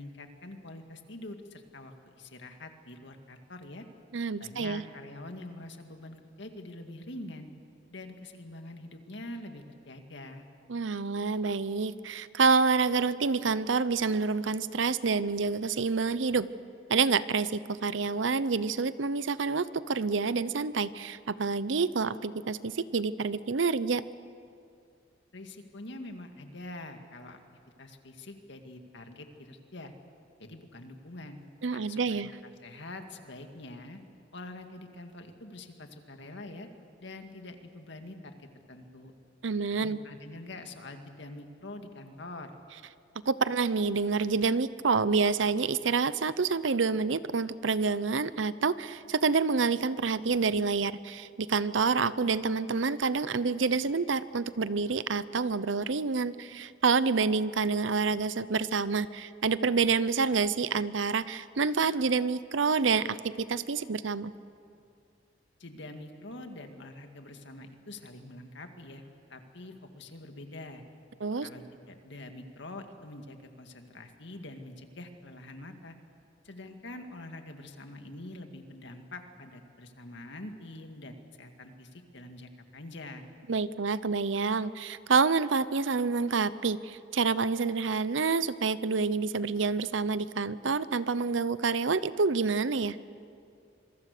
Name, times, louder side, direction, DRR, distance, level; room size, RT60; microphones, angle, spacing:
voice 1, 0.0-3.9 4.4-7.5 7.9-10.4 25.3-27.4 27.8-29.9 30.4-31.4 31.7-34.0 34.3-36.7 37.0-39.1 39.7-42.5 65.6-69.0 69.3-70.8 71.4-76.0 76.4-83.3, left 2 dB, 65° left, 5 dB, 2.1 m, -45 dB
voice 2, 4.1-4.8 10.7-16.5 16.9-24.0 31.6-32.3 39.4-40.0 43.3-64.3 71.2-71.5 83.5-93.0, right 4 dB, 70° right, 16 dB, 0.7 m, -28 dB
26.5 x 23.5 x 6.7 m, 2.4 s
head